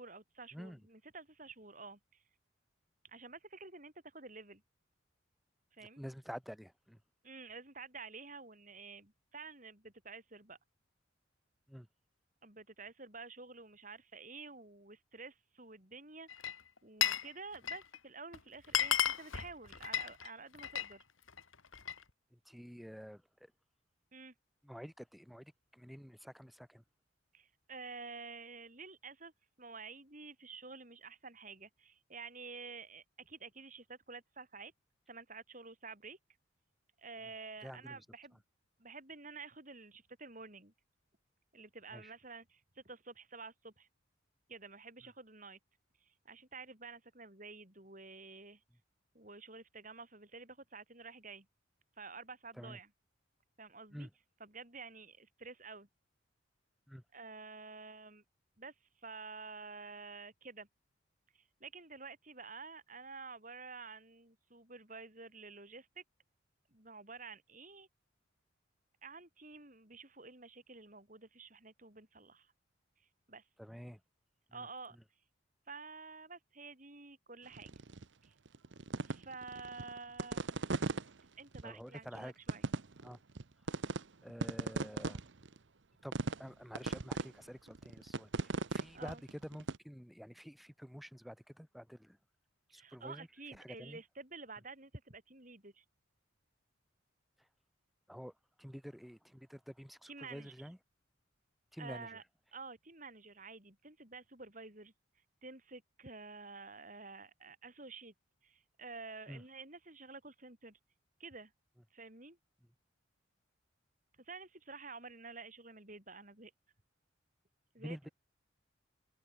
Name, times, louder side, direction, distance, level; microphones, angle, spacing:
voice 1, 0.0-2.2 3.0-4.6 5.7-6.0 7.2-10.6 12.4-16.5 16.8-21.0 24.1-24.3 27.3-29.3 29.6-34.7 35.1-36.2 37.0-38.4 38.8-40.7 41.5-43.9 44.5-45.6 46.0-48.6 49.1-51.5 52.0-52.9 53.6-54.1 54.4-55.9 57.1-58.2 58.6-58.7 59.0-60.7 61.3-66.0 66.7-67.9 69.0-72.5 73.3-73.4 74.5-75.0 75.7-77.7 78.2-78.3 79.1-80.4 81.4-82.6 88.9-89.2 92.7-95.8 100.1-100.5 101.8-102.2 102.5-104.9 105.4-108.1 108.4-110.8 111.2-111.5 111.9-112.4 114.2-116.5 117.7-118.1, right 4 dB, 40° right, 5.5 m, -50 dB
voice 2, 6.0-7.0 11.7-11.9 22.3-23.5 24.6-26.8 37.6-38.1 41.9-42.1 52.6-52.8 53.9-54.1 56.9-57.0 73.6-74.0 74.5-74.7 81.6-82.3 83.0-83.2 84.2-85.2 86.0-92.2 92.7-93.3 93.6-94.0 97.4-97.5 98.1-98.3 98.6-100.8 101.7-102.2 109.3-109.4 117.8-118.0, equal, ahead, 3.7 m, -49 dB
Glass, 16.3-17.3 17.5-18.0 18.3-18.4 18.6-20.9 21.3-22.0, left 9 dB, 85° left, 2.4 m, -34 dB
sound 1, 77.6-78.0 78.5-81.0 81.5-81.6 82.1-82.2 82.5-83.4 83.7-84.0 84.3-85.6 86.1-86.5 86.8-87.3 87.7-89.8, right 3 dB, 65° right, 0.8 m, -37 dB
head